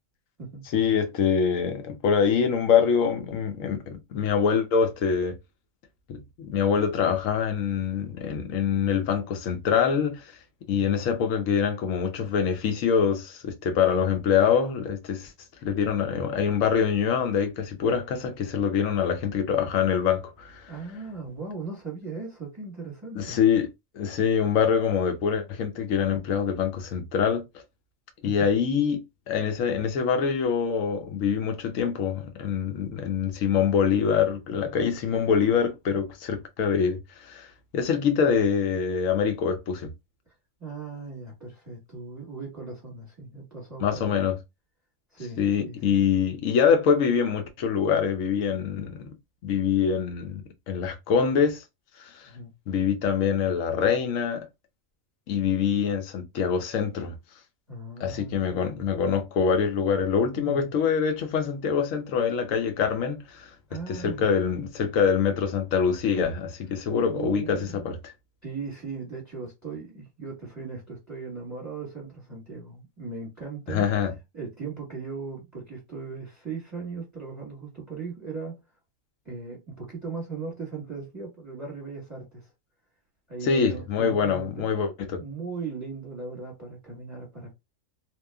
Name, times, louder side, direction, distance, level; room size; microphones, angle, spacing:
voice 1, 0.7-5.4 6.1-10.2 10.7-15.3 15.6-20.7 23.2-23.7 23.9-27.4 28.2-37.5 37.7-39.9 43.8-44.4 45.4-49.1 49.4-50.4 50.7-51.6 52.0-52.3 52.7-54.5 55.3-57.1 58.0-63.5 63.9-68.0 73.7-74.1 83.4-85.2, left 7 dB, 80° left, 1.0 m, -25 dB
voice 2, 20.7-23.4 28.2-28.5 40.6-44.2 45.1-45.4 45.6-46.0 52.3-52.5 57.7-58.7 60.3-60.7 63.7-64.3 67.1-67.8 68.4-73.8 74.3-78.6 79.2-82.5 83.3-84.7 85.2-87.5, right 4 dB, 15° right, 1.0 m, -38 dB
3.0 x 2.2 x 2.2 m
omnidirectional pair, 1.4 m